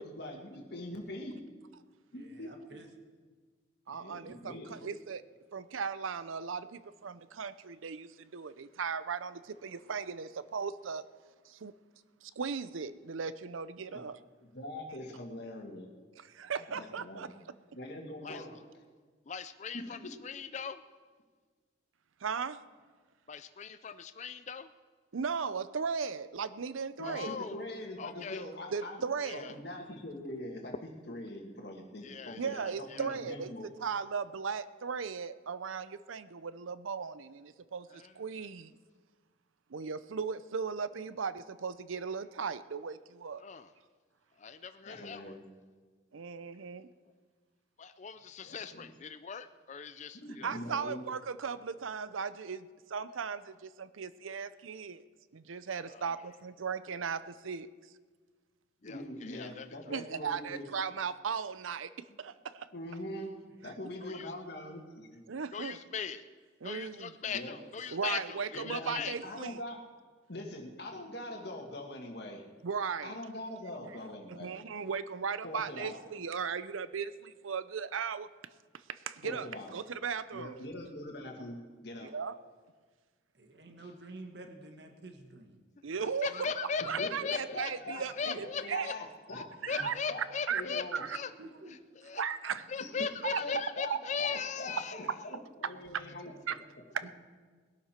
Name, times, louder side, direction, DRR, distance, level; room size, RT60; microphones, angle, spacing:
voice 1, 0.0-1.5 2.1-2.5 3.9-4.9 14.5-15.9 16.7-17.3 17.7-18.6 19.7-20.1 27.0-29.0 29.3-30.8 31.1-33.7 44.8-45.5 48.4-48.9 50.1-51.0 58.8-60.6 62.7-65.2 67.3-67.6 68.5-69.8 70.3-72.4 73.0-74.5 75.4-76.0 79.2-79.7 80.3-82.2 83.8-83.9 87.0-89.8 90.1-90.2 90.5-91.0 92.4-92.5 92.8-92.9 93.4-94.7 95.3-96.3, left 1 dB, 55° left, 1 dB, 1.7 m, -43 dB
voice 2, 2.1-2.9 83.3-85.6 85.9-86.5 89.8-89.9 91.4-91.7 93.0-93.1 94.9-95.0 97.0-97.1, right 1 dB, 55° right, 5 dB, 1.5 m, -49 dB
voice 3, 3.9-5.2 5.5-11.0 11.5-11.7 12.2-14.2 16.3-17.3 22.2-22.6 25.1-27.5 28.7-29.5 32.4-38.8 39.7-43.4 46.1-46.9 50.4-55.0 55.3-57.7 59.9-62.7 63.8-63.9 65.3-65.8 66.6-67.1 67.9-69.6 72.6-73.2 74.3-78.3 78.9-80.6 82.0-82.3 85.8-88.9 89.6-89.9 90.5-90.6 90.9-91.2 92.2-92.7 93.2-93.4 95.6-96.0 96.5-96.6 96.9-97.0, right 6 dB, 90° right, 15 dB, 0.6 m, -37 dB
voice 4, 19.3-20.8 23.3-24.7 27.0-27.6 28.0-28.4 29.2-29.5 32.0-33.1 37.9-38.1 43.4-43.7 44.4-45.3 47.8-50.5 55.9-56.1 58.8-59.7 64.0-64.3 65.5-66.2 66.6-69.1 86.0-87.7 88.2-88.9 89.3-90.8 91.1-91.3 92.0-92.2 92.7-95.1, left 6 dB, 35° left, 11 dB, 0.4 m, -39 dB
21.0 x 11.5 x 4.4 m, 1.5 s
head